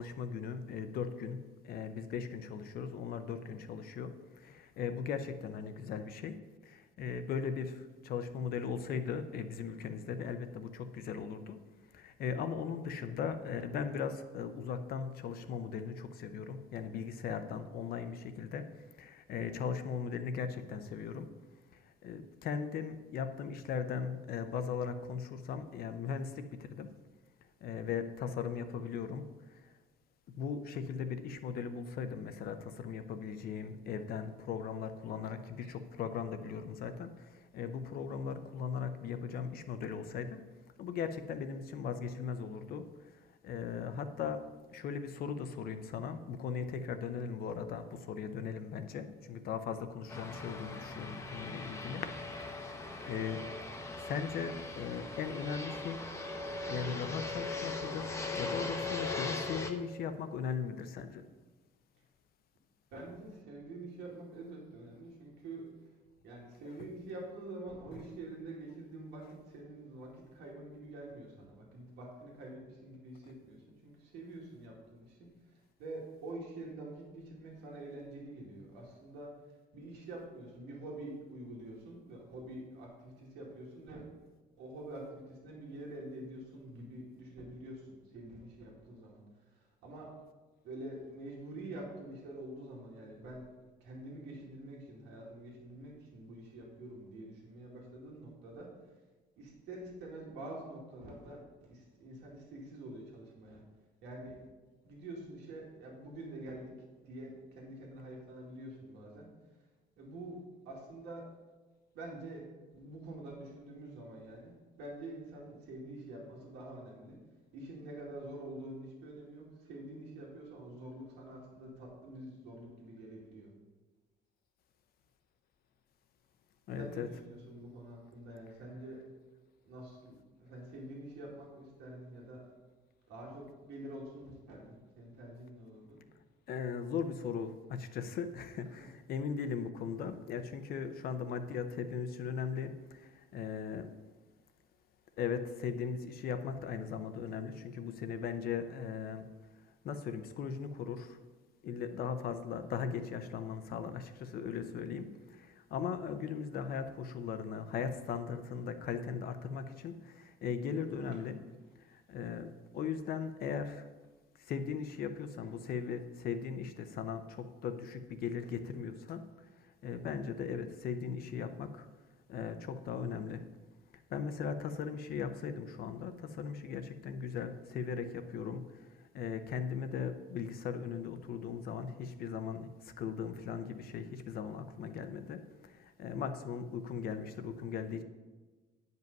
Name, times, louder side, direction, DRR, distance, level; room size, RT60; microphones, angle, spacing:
voice 1, 0.0-1.4 1.6-6.4 6.6-11.6 11.9-18.6 19.0-21.3 21.7-26.9 27.6-29.2 29.5-29.7 30.4-40.4 40.8-44.4 44.7-52.1 52.4-53.4 54.0-56.0 56.7-61.2 66.6-66.7 126.7-127.1 136.5-144.1 145.2-149.3 149.8-151.2 151.6-161.4 161.8-162.5 162.7-163.9 164.4-171.9 172.3-173.4 174.1-188.0, left 6 dB, 65° left, 10 dB, 0.7 m, -38 dB
Fixed-wing aircraft airplane, 50.1-59.7, left 3 dB, 15° left, 0.9 m, -39 dB
voice 2, 62.9-65.7 66.2-73.6 73.8-75.2 75.8-79.3 79.7-84.0 84.6-87.9 88.1-89.2 89.5-90.1 90.6-93.5 93.8-98.7 99.4-103.6 104.0-104.4 104.8-106.7 107.0-109.3 110.0-110.4 110.7-111.2 111.9-112.4 112.7-114.5 114.8-117.1 117.5-123.5 126.8-129.0 129.7-130.1 130.4-132.4 133.1-136.0, right 1 dB, 90° right, -2 dB, 2.2 m, -47 dB
9.3 x 5.4 x 5.3 m, 1.3 s
cardioid pair, 110°, 17 cm